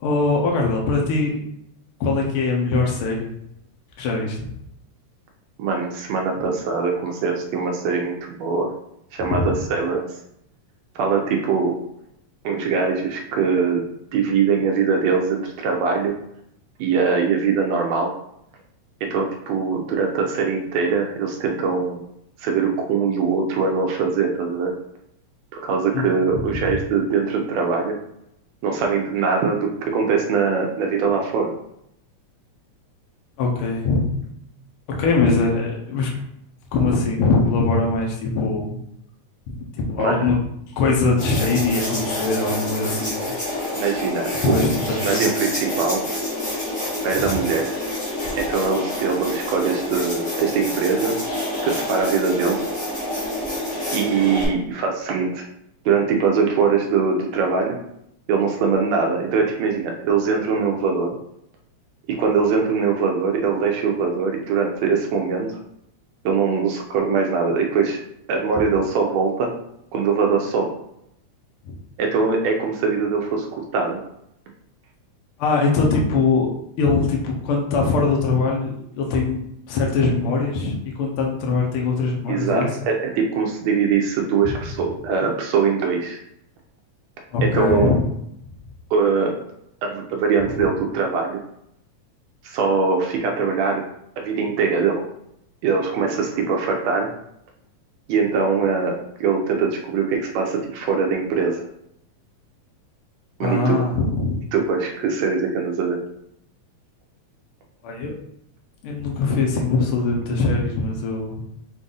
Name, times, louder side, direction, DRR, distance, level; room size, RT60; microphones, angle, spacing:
voice 1, 0.0-1.4 2.0-3.3 4.0-4.4 9.3-9.6 25.9-26.8 33.4-34.0 34.9-36.1 36.7-38.8 39.5-40.3 40.7-43.3 44.4-45.2 47.2-47.3 71.6-71.8 75.4-76.5 76.8-79.4 79.7-82.7 84.4-84.5 87.3-88.0 90.4-90.6 103.4-104.4 107.8-108.2 108.8-111.3, left 3 dB, 75° left, -1 dB, 1.2 m, -22 dB
voice 2, 5.6-8.7 9.1-10.1 10.9-11.8 12.4-16.1 16.8-18.1 19.0-22.0 22.4-24.7 25.5-27.9 28.6-31.5 40.0-40.2 43.7-44.6 45.0-46.0 47.0-47.8 48.4-51.2 51.6-52.6 53.9-55.4 55.8-57.8 58.3-61.1 62.2-65.6 66.2-68.0 68.3-69.5 69.9-70.7 72.0-74.0 82.3-86.2 87.4-87.9 88.9-89.3 89.8-91.4 92.4-93.8 94.2-95.0 95.6-97.1 98.1-98.9 99.2-101.6 103.4-103.8 104.5-106.0, right 5 dB, 75° right, 1 dB, 1.7 m, -22 dB
sound 1, 41.2-54.4, left 1 dB, 35° left, 0.7 m, -28 dB
5.3 x 2.5 x 3.9 m, 0.76 s
omnidirectional pair, 3.4 m